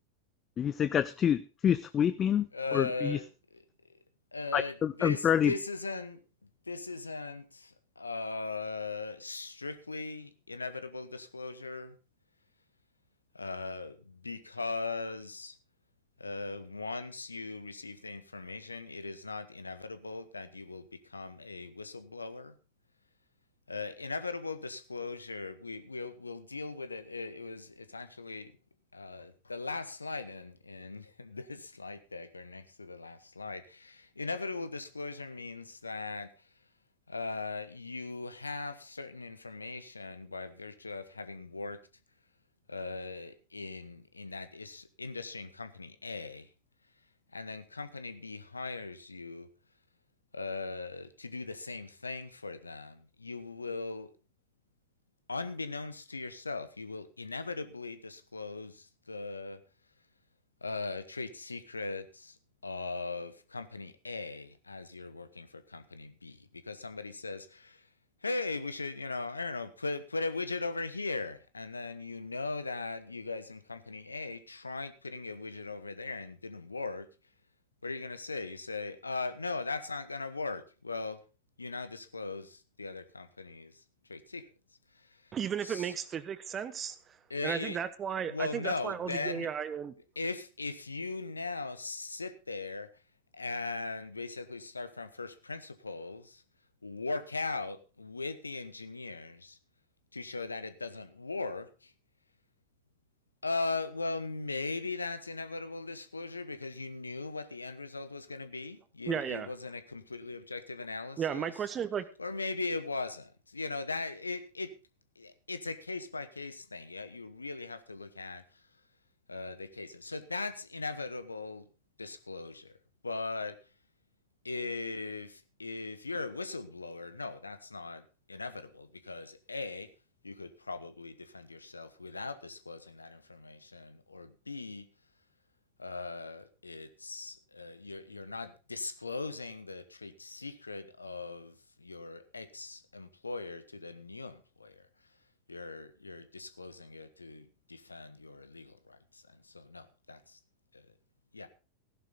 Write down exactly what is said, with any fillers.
Do you think that's too too sweeping, or do you uh, like I'm this fairly? this isn't this isn't uh, strictly inevitable disclosure uh, because uh, once you receive the information, it is not inevitable that you will become a whistleblower. Uh, inevitable disclosure, we, we'll, we'll deal with it. It, it was, it's actually uh, the last slide in, in this slide deck, or next to the last slide. Inevitable disclosure means that uh, you have certain information by virtue of having worked uh, in, in that is industry in company A, and then company B hires you uh, to do the same thing for them. You will, unbeknownst to yourself, you will inevitably disclose the uh, trade secrets of company A as you're working for company B, because somebody says, hey, we should, you know, I don't know, put, put a widget over here. And then you know that you guys in company A tried putting a widget over there and it didn't work. What are you going to say? You say, uh, no, that's not going to work. Well, you now disclose the other company's trade secrets. Even if it makes physics sense? It, and I think that's why well, I think that's no, why all the A I and if if you now sit there and basically start from first principles, work out with the engineers to show that it doesn't work, uh, well, maybe that's inevitable disclosure because you knew what the end result was going to be. You yeah, yeah. It wasn't a completely objective analysis. Yeah, my question is like, or maybe it wasn't. You know, that it it it's a case by case thing. Yeah, you really have to look at uh, the cases. So that's inevitable disclosure. But if if you're a whistleblower, no, that's not inevitable because A, you could probably defend yourself without disclosing that information, or B, uh, it's uh, you're you're not disclosing the trade secret of your ex-employer to the new employer. You're you're disclosing it to defend your legal rights, and so no, that's uh, yeah.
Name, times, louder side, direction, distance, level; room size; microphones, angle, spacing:
voice 1, 0.6-3.2 4.5-5.5, left 9 dB, 25° left, 0.5 m, -27 dB
voice 2, 2.5-4.0 4.3-6.2 6.7-12.0 13.3-15.6 16.2-22.6 23.7-28.5 28.9-36.5 37.1-41.8 42.7-46.5 47.3-49.5 50.3-54.1 55.3-59.6 60.6-62.4 62.6-67.9 68.2-77.1 77.8-81.2 81.6-83.8 84.1-84.5 84.9-85.4 85.6-85.9 87.3-87.8 88.3-89.5 90.1-92.9 93.3-96.4 96.8-99.6 100.1-101.9 103.4-111.5 112.2-114.7 115.1-118.6 119.3-121.7 122.0-122.8 123.0-123.6 124.4-129.9 130.2-134.9 135.8-144.9 145.5-150.4 150.7-150.9 151.3-151.5, left 3 dB, 80° left, 1.2 m, -39 dB
voice 3, 85.3-86.9 87.4-89.9 109.1-109.5 111.2-112.1, right 8 dB, 25° right, 1.2 m, -34 dB
15.5 x 11.0 x 3.9 m
figure-of-eight pair, 90°, 0 cm